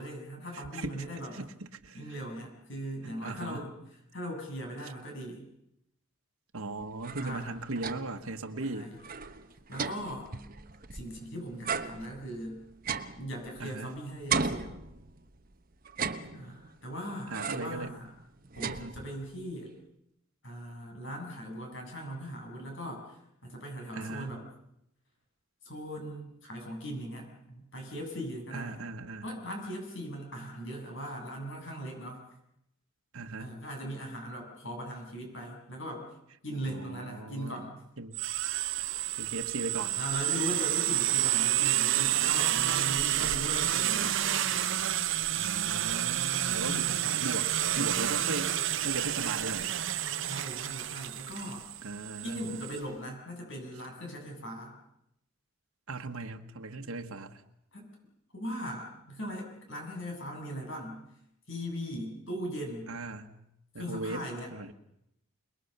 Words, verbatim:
ถ้าทำให้มันไม่ได้แบบวิ่งเร็วเนี่ยคืออย่างน้อยถ้าเราถ้าเราเคลียร์ไปได้มันก็ดีอ๋อคือจะมาทางเคลียร์มากกว่าเคลียร์ซอมบี้แล้วก็สิ่งสิ่งที่ผมอยากจะทำนะคืออยากจะเคลียร์ซอมบี้ให้ได้แต่ว่าแต่ว่าผมจะเป็นที่ร้านขายอุปกรณ์ช่างทำให้หาอาวุธแล้วก็อาจจะไปแถวๆโซนแบบโซนขายของกินอย่างเงี้ยไป เค เอฟ ซี ก็ได้เพราะร้าน เค เอฟ ซี มันอาหารเยอะแต่ว่าร้านค่อนข้างเล็กเนาะก็อาจจะมีอาหารแบบพอประทังชีวิตไปแล้วก็แบบกินเลยตรงนั้นอ่ะกินก่อนกินกิน เค เอฟ ซี ไปก่อนแล้วไม่รู้ว่าจะรู้สึกยังไงบวกบวกแล้วก็ไม่ไม่จะไม่สบายเลยที่ผมจะไปหลบนะน่าจะเป็นร้านเครื่องใช้ไฟฟ้าอ้าวทำไมครับทำไมเครื่องใช้ไฟฟ้าเพราะว่าเครื่องร้านเครื่องใช้ไฟฟ้ามันมีอะไรบ้างทีวีตู้เย็นเครื่องซักผ้าเนี่ย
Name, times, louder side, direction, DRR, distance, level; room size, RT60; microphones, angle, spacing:
voice 1, 0.0-1.3 1.9-3.7 4.1-5.4 7.2-7.5 8.6-9.0 9.7-10.3 10.9-12.6 13.2-14.7 16.3-18.1 18.6-19.7 20.4-23.2 23.4-24.4 25.6-28.8 29.2-32.2 33.4-36.1 36.4-37.8 40.0-44.2 46.5-47.0 48.0-48.3 50.2-51.7 52.2-54.7 57.7-57.9 58.3-61.0 61.5-62.9 63.8-64.5, equal, 55° left, 1 dB, 7.8 m, -39 dB
voice 2, 0.5-1.0 1.3-2.1 3.2-3.7 6.5-8.9 13.6-14.0 17.3-17.9 18.7-19.0 23.9-24.3 28.5-29.2 33.1-33.5 36.6-37.6 38.0-38.2 39.2-40.0 45.3-48.6 48.8-49.8 51.8-52.6 55.9-57.4 62.9-63.3 63.7-64.7, right 2 dB, 85° right, 4 dB, 1.5 m, -38 dB
sound 1, 6.8-8.3 8.6-8.7 9.0-11.2 11.6-13.9 14.3-15.4 15.9-16.8 17.3-17.8 18.2-19.4, right 5 dB, 40° right, 1.1 m, -36 dB
sound 2, 38.1-52.8, right 13 dB, 60° right, 0.9 m, -29 dB
28.5 x 20.5 x 6.8 m, 0.80 s
head